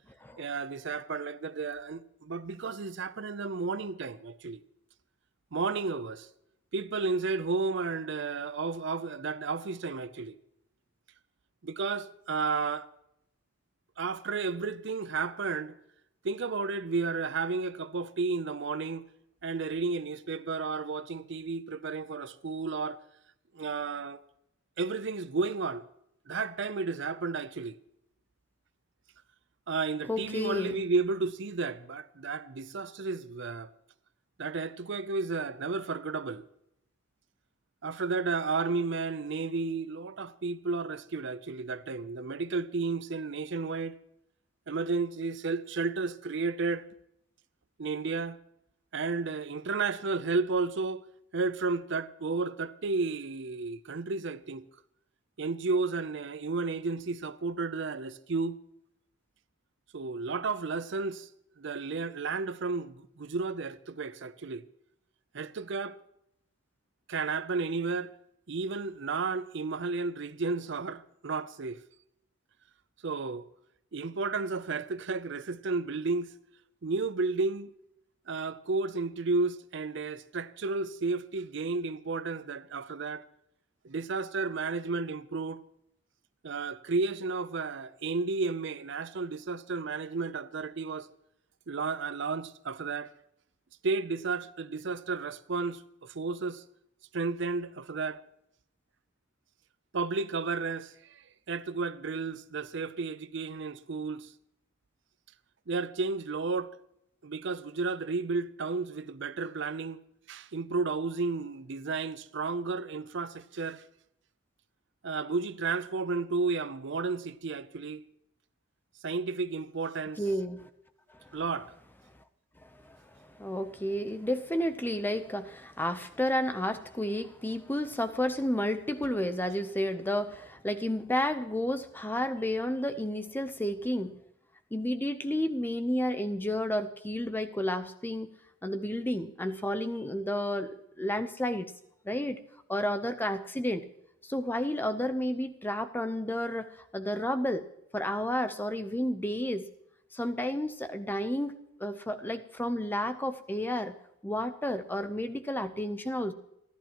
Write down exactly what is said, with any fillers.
Yeah, this happened like that. Uh, and, but because this happened in the morning time, actually, morning hours, people inside home and uh, off, off that office time actually, because uh, after everything happened, think about it. We are having a cup of tea in the morning and reading a newspaper or watching T V, preparing for a school or uh, everything is going on. That time it has happened actually. Uh, in the T V only we Okay. were able to see that, but that disaster is uh, that earthquake is uh, never forgettable. After that, uh, army man, navy, lot of people are rescued actually that time. The medical teams in nationwide, emergency sel- shelters created in India, and uh, international help also heard from that over thirty countries. I think N G Os and uh, U N agencies supported the rescue. So lot of lessons the la- land from Gujarat earthquakes actually. Earthquake can happen anywhere, even non-Himalayan regions are not safe. So importance of earthquake resistant buildings, new building uh, codes introduced, and uh, structural safety gained importance. That after that, disaster management improved, uh, creation of uh, N D M A, National Disaster Management Authority, was la- uh, launched. After that, state disaster disaster response forces strengthened. After that, public awareness, earthquake drills, the safety education in schools, they are changed lot, because Gujarat rebuilt towns with better planning, improved housing design, stronger infrastructure. Uh, Buji transformed into a modern city actually, scientific importance, Okay. lot. Okay, definitely. Like uh, after an earthquake, people suffers in multiple ways. As you said, the like impact goes far beyond the initial shaking. Immediately, many are injured or killed by collapsing on the building and falling in the landslides, right, or other accident. So while other may be trapped under uh, the rubble for hours or even days, sometimes dying uh, fr- like from lack of air, water, or medical attention also.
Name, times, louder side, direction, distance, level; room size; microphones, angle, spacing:
voice 1, 0.4-4.6 5.5-6.3 6.7-10.4 11.6-12.9 14.0-15.8 16.2-19.0 19.4-23.0 23.5-24.2 24.8-25.9 26.3-27.8 29.7-33.7 34.4-36.5 37.8-44.0 44.7-46.9 47.8-48.4 48.9-51.0 51.3-54.6 55.4-58.6 59.9-61.3 61.6-64.6 65.3-66.0 67.1-68.1 68.5-71.8 73.0-73.5 73.9-76.3 76.8-77.7 78.3-83.3 83.8-85.6 86.4-91.1 91.7-93.1 93.8-96.6 97.1-98.2 99.9-104.3 105.7-106.7 107.2-110.0 110.3-113.8 115.0-118.0 119.0-120.2 121.3-121.7, right 4 dB, 65° right, 0.6 m, -32 dB
voice 2, 30.1-30.8 120.2-120.7 122.6-134.1 134.7-138.3 138.6-141.7 142.0-142.4 142.7-143.8 144.2-147.7 147.9-149.7 150.1-151.5 151.8-153.9 154.2-156.3, left 1 dB, 10° left, 0.7 m, -31 dB
28.5 x 11.5 x 3.0 m
head